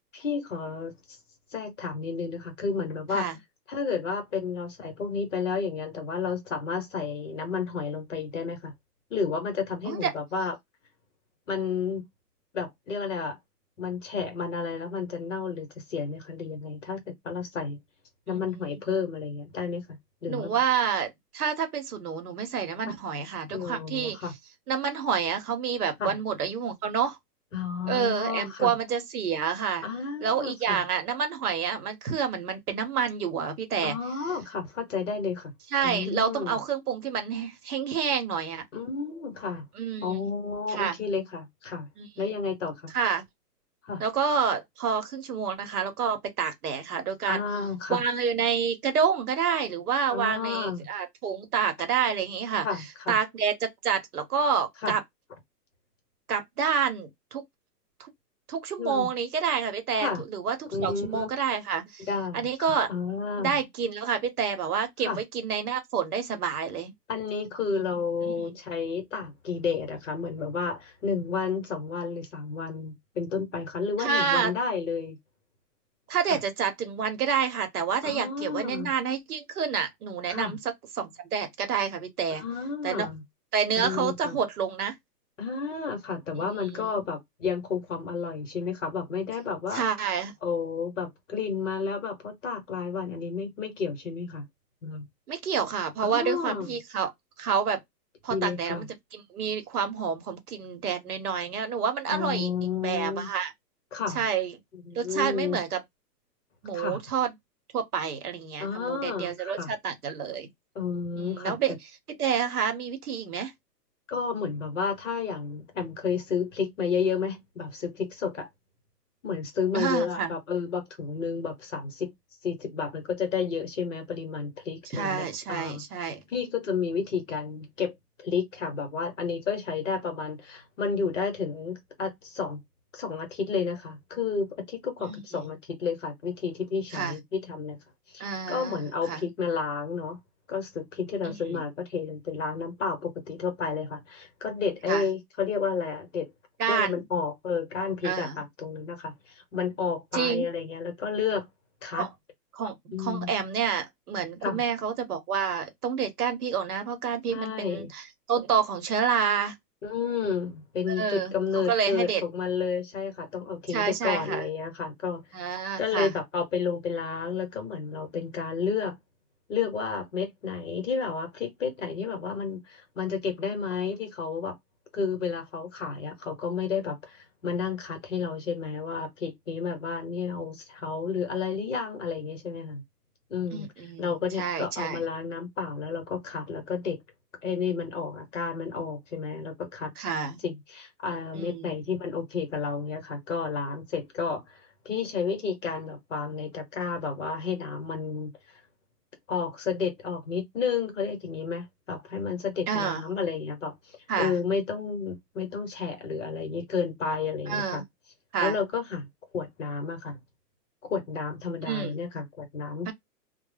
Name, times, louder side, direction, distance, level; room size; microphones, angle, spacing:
voice 1, 0.1-0.9 1.5-3.3 3.7-8.7 9.1-10.5 11.5-12.0 12.5-13.4 13.8-17.0 17.2-17.8 18.3-20.0 20.2-20.6 22.8-22.9 23.5-24.3 26.0-26.2 27.5-28.7 29.8-30.8 33.8-35.5 35.8-36.6 38.7-39.6 40.0-41.9 42.2-42.9 43.8-44.0 47.3-48.0 50.1-50.9 52.6-53.2 54.8-54.9 58.8-59.1 60.0-60.2 60.7-61.3 62.1-63.6 65.0-65.2 67.1-75.2 76.3-76.4 78.0-78.9 80.3-80.6 82.3-83.2 83.8-84.4 85.4-89.8 90.4-94.4 94.8-95.0 96.0-96.8 98.3-98.9 102.1-103.3 103.9-104.2 104.7-105.6 106.7-107.0 108.6-109.7 110.7-111.8 114.1-118.5 119.2-122.1 122.4-127.9 128.2-132.6 132.9-137.8 138.1-140.2 140.5-146.3 146.7-151.5 151.8-152.1 152.9-153.3 154.4-154.6 157.3-157.9 159.8-165.2 165.8-169.0 169.5-174.5 174.9-182.8 183.3-183.7 184.0-187.0 187.4-189.9 190.4-198.3 199.3-207.8 208.4-209.1 209.3-210.2 210.9-212.9, left 5 dB, 50° left, 1.0 m, -31 dB
voice 2, 18.3-18.8 20.3-24.2 24.7-27.2 27.9-29.8 30.2-34.0 35.7-38.6 39.8-40.2 40.7-41.0 42.0-42.3 42.9-43.2 44.0-47.4 47.9-52.7 53.1-55.0 56.3-57.4 58.0-58.1 58.5-62.1 62.3-62.9 63.4-66.9 67.7-67.8 68.2-68.5 74.0-74.5 76.1-80.6 81.0-82.4 82.8-83.1 83.5-84.9 86.4-86.9 89.7-90.3 95.3-97.1 97.4-97.8 98.2-98.9 99.1-103.5 104.1-104.5 104.9-105.8 106.6-107.3 107.7-110.5 111.2-111.7 112.2-113.5 119.7-120.3 124.9-126.2 135.0-135.5 136.9-137.2 138.2-139.2 141.2-141.6 144.9-145.1 146.6-147.0 148.0-148.4 150.1-150.5 152.0-152.1 152.5-159.5 160.9-161.3 161.7-162.2 163.7-164.5 165.3-166.1 183.5-185.0 190.0-190.4 191.3-191.7 202.7-203.0 204.1-204.4 207.5-207.8 208.3-208.6 211.7-212.0 212.9-213.0, right 7 dB, 60° right, 0.9 m, -28 dB
2.2 x 2.1 x 3.2 m
hypercardioid pair, 170°, 49 cm